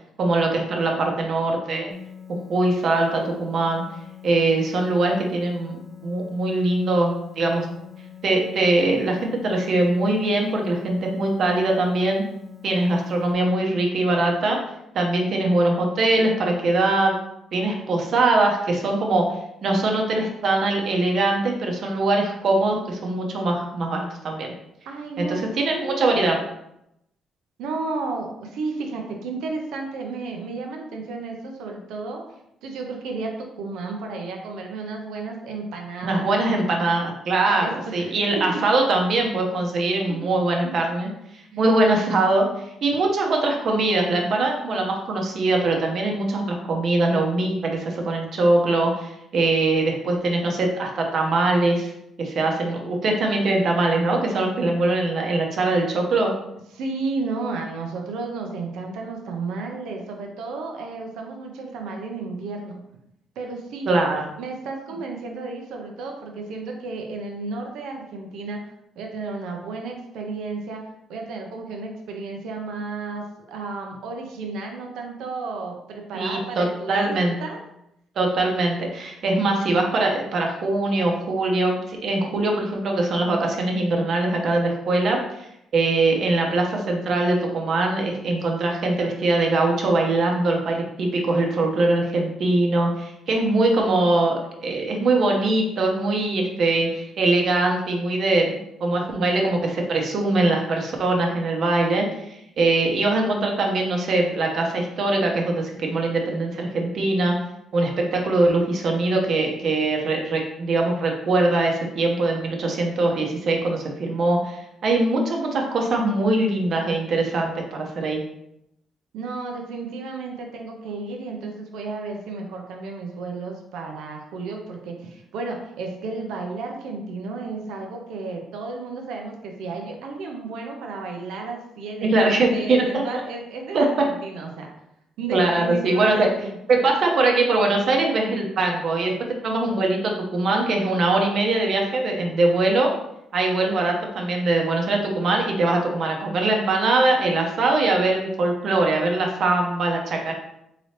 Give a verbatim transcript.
como lo que es para la parte norte, Jujuy, Salta, Tucumán. Eh, son lugares que tienen mu- muy lindo, digamos, te- te- la gente te recibe muy bien porque la gente es muy cálida también, tienes gastronomía muy rica y barata, también tienes buenos hoteles para quedar, tienes posadas que son como, no son hoteles tan el- elegantes, pero son lugares cómodos que son mucho más, más baratos también. Ay, no. Entonces tienen mucha variedad. No, sí, fíjate, qué interesante, me, me llama la atención eso sobre todo. Entonces yo creo que iría a Tucumán para ir a comerme unas buenas Unas empanadas. buenas empanadas, claro, Eso. sí. Y el asado también puedes conseguir muy buena carne, muy buen asado. Y muchas otras comidas. La empanada es como la más conocida, pero también hay muchas otras comidas, la humita que se hace con el choclo. Eh, después tenés, no sé, hasta tamales que se hacen. Ustedes también tienen tamales, ¿no? Que son los que le envuelven en la, en la chara del choclo. Sí, no, a nosotros nos encantan los tamales, sobre todo eh, usamos mucho el tamal en invierno, pero sí, Claro. me estás convenciendo de ir, sobre todo porque siento que en el norte de Argentina voy a tener una buena experiencia, voy a tener como que una experiencia más am, original, no tanto preparada Y para el totalmente. turista. Totalmente. Es más, si vas para, para junio o julio, si- en julio, por ejemplo, que son las vacaciones invernales acá de la escuela, eh, en la plaza central de Tucumán es- encontrás gente vestida de gaucho bailando los bailes típicos, el folclore argentino, que es muy como, eh, es muy bonito, es muy este, elegante y muy de, como es un baile como que se presumen las personas en el baile. Eh, y vas a encontrar también, no sé, la Casa Histórica, que es donde se firmó la independencia argentina, un espectáculo de luz y sonido que, que re- re- digamos, recuerda ese tiempo del mil ochocientos dieciséis cuando se firmó. Hay muchas, muchas cosas muy lindas e interesantes para hacer ahí. No, definitivamente tengo que ir y entonces voy a ver si mejor cambio mis vuelos para julio porque, bueno, es que el baile argentino es algo que todo el mundo sabemos que si hay alguien bueno para bailar así En la elegante Argentina, en el bar, es, es el argentino, o sea, claro, sí. Bueno, te, definitivamente. te pasas por aquí, por Buenos Aires, ves el tango y después te tomas un vuelito a Tucumán, que es una hora y media de viaje de, en- de vuelo. Hay vuelos baratos también de Buenos Aires a Tucumán y te vas a Tucumán a comer la empanada, el asado y a ver el folclore, a ver la samba, la chacarera.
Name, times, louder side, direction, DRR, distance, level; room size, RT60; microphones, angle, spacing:
voice 1, 0.2-1.9 2.5-3.8 4.2-7.7 8.2-12.2 12.6-14.6 14.9-17.1 17.5-19.2 19.6-24.5 25.2-26.4 36.0-41.1 41.6-42.5 42.8-51.9 52.2-56.3 63.9-64.2 76.1-77.3 78.2-85.5 85.7-107.4 107.7-118.2 132.0-133.0 133.7-134.1 135.3-136.3 136.7-142.9 143.3-150.3, right 2 dB, 60° right, 1 dB, 0.8 m, -22 dB
sound 1, 1.9-13.3, left 9 dB, 10° right, 0.4 m, -44 dB
voice 2, 24.8-25.4 25.7-26.3 27.6-32.2 32.6-36.3 37.4-38.1 38.5-38.6 40.1-40.2 40.6-40.7 41.5-41.6 56.7-62.8 63.4-63.9 64.4-68.6 69.0-70.8 71.1-77.1 77.4-77.6 119.1-134.7 135.2-136.6, right 3 dB, 85° right, 2 dB, 0.7 m, -32 dB
3.8 x 2.9 x 3.2 m, 0.82 s
cardioid pair, 90°, 0 cm